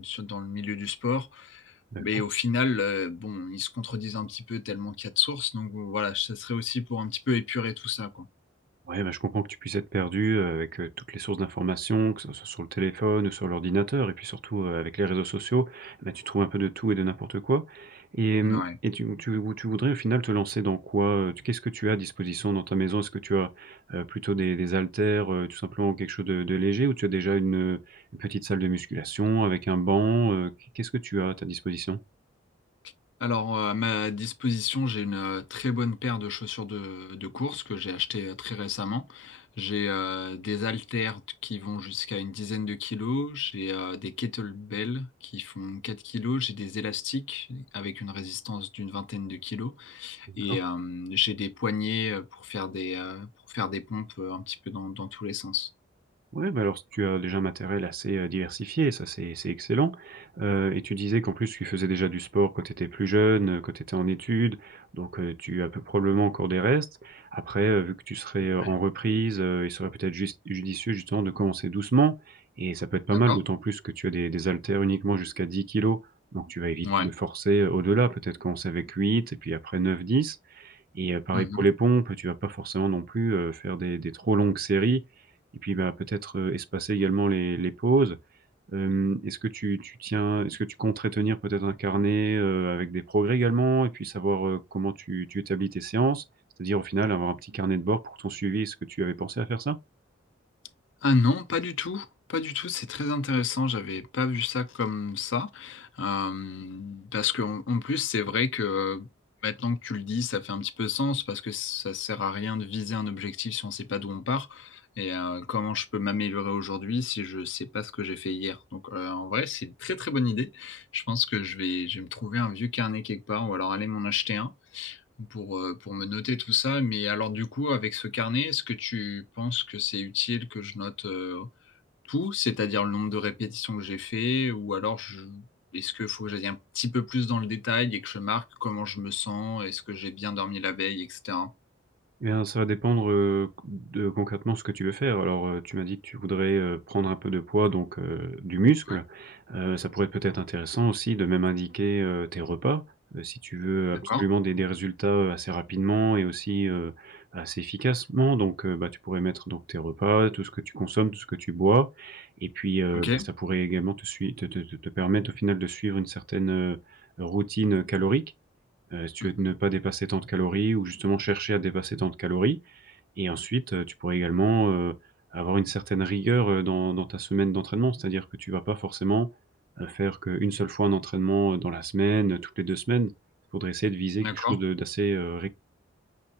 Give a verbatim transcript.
Sur dans le milieu du sport, mais D'accord. au final, heu, bon, ils se contredisent un petit peu tellement qu'il y a de sources, donc bon, voilà, ça serait aussi pour un petit peu épurer tout ça, quoi. Ouais, bah, je comprends que tu puisses être perdu, heu, avec, heu, toutes les sources d'informations, que ce soit sur le téléphone ou sur l'ordinateur et puis surtout, heu, avec les réseaux sociaux, bah, tu trouves un peu de tout et de n'importe quoi et hem Ouais. et tu tu tu voudrais au final te lancer dans quoi, heu? Tu qu'est-ce que tu as à disposition dans ta maison? Est-ce que tu as, heu, plutôt des des haltères, heu, tout simplement quelque chose de de léger ou tu as déjà une, heu, une petite salle de musculation avec un banc, heu? Qu'est qu'est-ce que tu as à ta disposition? Alors, heu, à ma disposition, j'ai une, heu, très bonne paire de chaussures de de course que j'ai acheté, heu, très récemment. J'ai, heu, des haltères t qui vont jusqu'à une dizaine de kilogrammes. J'ai, heu, des kettlebells qui font quatre kilogrammes. J'ai des élastiques avec une résistance d'une vingtaine de kilogrammes et D'accord. hem, j'ai des poignées, heu, pour faire des, heu, pour faire des pompes, heu, un petit peu dans dans tous les sens. Ouais, bah, alors tu as déjà un matériel assez, heu, diversifié, ça c'est c'est excellent, heu et tu disais qu'en plus tu faisais déjà du sport quand tu étais plus jeune, heu, quand tu étais en études, donc heu, tu as peu probablement encore des restes. Après, heu, vu que tu serais, heu, Ouais. en reprise, heu, il serait peut-être juste judicieux justement de commencer doucement et ça peut être pas mal, D'accord. d'autant plus que tu as des des haltères uniquement jusqu'à dix kilogrammes, donc tu vas éviter de Ouais. forcer, heu, au-delà, peut-être commencer avec huit et puis après neuf dix et heu, pareil Mmh pour mh. les pompes, tu vas pas forcément non plus, heu, faire des des trop longues séries et puis, bah, peut-être, heu, espacer également les les pauses. Hem, est-ce que tu tu tiens est-ce que tu compterais tenir peut-être un carnet, heu, avec des progrès également et puis savoir, heu, comment tu tu établis tes séances? C'est-à-dire au final avoir un petit carnet de bord pour ton suivi. Est-ce que tu avais pensé à faire ça? Ah non, pas du tout, pas du tout, c'est très intéressant, j'avais pas vu ça comme ça, hem, parce qu'en en plus, c'est vrai que maintenant que tu le dis, ça fait un petit peu sens parce que ça sert à rien de viser un objectif si on sait pas d'où on part et heu, comment je peux m'améliorer aujourd'hui si je sais pas ce que j'ai fait hier? Donc heu, en vrai, c'est une très, très bonne idée. Je pense que je vais je vais me trouver un vieux carnet quelque part ou alors aller m'en acheter un pour, heu, pour me noter tout ça. Mais alors du coup, avec ce carnet, est-ce que tu penses que c'est utile que je note, heu, tout? C'est-à-dire le nombre de répétitions que j'ai fait ou alors je est-ce qu'il faut que j'aille un petit peu plus dans le détail et que je marque comment je me sens? Est-ce que j'ai bien dormi la veille et cetera? Eh bien, ça va dépendre, heu, de concrètement ce que tu veux faire. Alors, heu, tu m'as dit que tu voudrais, heu, prendre un peu de poids donc heu, du Ouais. muscle. Heu, ça pourrait être peut-être intéressant aussi de même indiquer, heu, tes repas, heu, si tu veux D'accord. absolument des des résultats, heu, assez rapidement et aussi, heu, assez efficacement. Donc heu, bah, tu pourrais mettre donc tes repas, tout ce que tu consommes, tout ce que tu bois et puis, heu, bah, OK. ça pourrait également te sui te te te te permettre au final de suivre une certaine, heu, routine calorique. Heu, si tu veux Mmh. ne pas dépasser tant de calories ou justement chercher à dépasser tant de calories et ensuite, heu, tu pourrais également, heu, avoir une certaine rigueur, heu, dans dans ta semaine d'entraînement. C'est-à-dire que tu vas pas forcément, heu, faire qu'une seule fois un entraînement, heu, dans la semaine, toutes les deux semaines. Il faudrait essayer de viser quelque chose D'accord. de d'assez, heu, ré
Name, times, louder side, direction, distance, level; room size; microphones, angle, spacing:
voice 1, 0.0-1.7 2.0-8.3 18.4-18.8 33.2-55.7 68.6-68.7 73.1-73.4 76.8-77.1 81.3-81.7 101.0-109.1 109.4-131.5 132.1-135.4 135.7-141.5 153.9-154.2 162.9-163.2 169.2-169.3 184.2-184.6, left 5 dB, 85° left, 0.6 m, -30 dB
voice 2, 8.9-32.0 50.5-50.6 56.3-72.2 72.6-76.0 76.3-85.0 85.6-88.2 88.7-96.2 96.6-99.8 142.2-152.8 153.1-163.1 163.4-166.8 167.2-168.2 168.9-172.6 173.2-174.9 175.3-179.3 179.8-183.1 183.5-185.5, right 4 dB, 55° right, 0.5 m, -27 dB
5.8 x 3.1 x 2.8 m
head